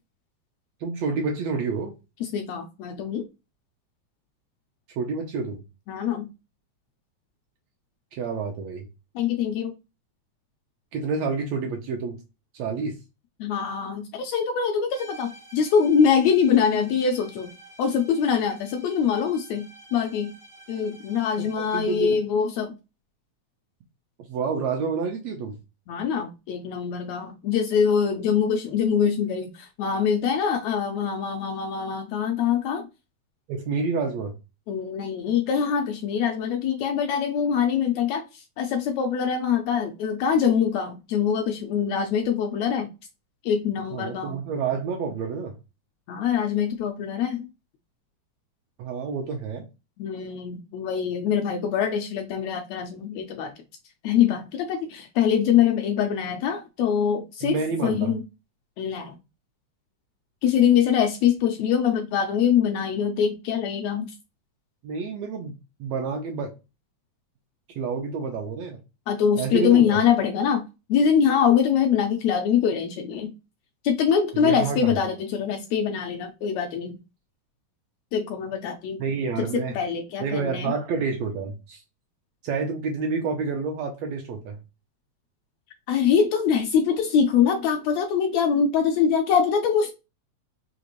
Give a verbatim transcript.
तुम छोटी बच्ची थोड़ी हो। किसने कहा? मैं तो हूँ। छोटी बच्ची हो तुम। हाँ ना। क्या बात है भाई। Thank you thank you. कितने साल की छोटी बच्ची हो तुम? चालीस? हाँ अरे सही तो करे, तुम्हें कैसे पता? जिसको मैगी नहीं बनाने आती ये सोचो, और सब कुछ बनाने आता है, सब कुछ बनवा लो मुझसे। बाकी अ, राजमा अभी तो ये तुम। वो सब। वाह, राजमा बना लेती हो तुम? हाँ ना, एक नंबर का। जैसे वो जम्मू कश्मीर, जम्मू कश्मीर गई, वहां मिलता है ना, अ, वहाँ वहाँ वहाँ वहाँ वहाँ वहाँ- कहाँ कहाँ कहाँ। कश्मीरी राजमा? नहीं कहीं, हाँ कश्मीरी राजमा तो ठीक है, बट अरे वो वहां नहीं मिलता क्या? अ, सबसे पॉपुलर है वहां का, अ, कहाँ, जम्मू का। जम्मू का कश्मीर राजमा ही तो पॉपुलर है, एक नंबर हाँ का। तो मतलब राजमा पॉपुलर है ना। हाँ राजमा ही तो पॉपुलर है। हाँ वो तो है। हम्म वही मेरे भाई को बड़ा टेस्टी लगता है मेरे हाथ का राजमा, ये तो बात है। पहली बात तो, तो पहले पहले जब मैंने एक बार बनाया था तो मैं नहीं सिर्फ वही। मानता। ला, किसी दिन जैसे रेसिपीज पूछ लियो, मैं बता दूंगी, बनाई हो देख क्या लगेगा। नहीं, मेरे को बना के ब... खिलाओगी तो बताओ ना यार। हाँ तो उसके ऐसे लिए कैसे तुम्हें यहाँ बताओ? आना पड़ेगा ना। जिस दिन यहाँ आओगे तो मैं बना के खिला दूंगी, कोई टेंशन नहीं है। जब तक मैं तुम्हें ये कहाँ रेसिपी बता काम। देती हूँ, चलो रेसिपी बना लेना, कोई बात नहीं। देखो मैं बताती हूँ। नहीं यार, सबसे मैं पहले क्या देखो यार, करना है। हाथ का टेस्ट होता है। चाहे तुम कितनी भी कॉपी कर लो, हाथ का टेस्ट होता है। अरे तुम रेसिपी तो सीखो ना, क्या पता तुम्हें क्या पता चल जाए, क्या पता तुम उस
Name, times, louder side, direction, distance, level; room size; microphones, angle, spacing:
voice 1, 0.8-1.9 5.0-5.6 8.1-8.9 10.9-12.2 12.5-13.0 21.4-22.2 24.3-25.6 33.5-34.4 43.9-45.5 48.8-49.6 57.4-58.2 64.8-65.5 65.8-66.5 67.8-68.8 69.4-70.0 74.3-74.8 79.0-79.8 80.2-81.8 82.4-84.6, right 5 dB, 75° right, 1.6 m, -28 dB
voice 2, 2.2-3.2 5.9-6.3 9.1-9.7 13.4-17.5 17.8-20.3 20.7-22.7 25.9-32.9 34.7-42.9 43.4-44.4 46.1-47.4 50.0-53.5 54.0-57.6 57.8-58.2 58.8-59.1 60.4-64.1 69.1-73.3 73.8-77.0 78.1-79.0 79.5-80.7 85.9-89.9, left 7 dB, 80° left, 1.6 m, -23 dB
sound 1, 14.9-22.3, right 2 dB, 30° right, 0.7 m, -49 dB
5.0 x 2.9 x 2.9 m
omnidirectional pair, 3.5 m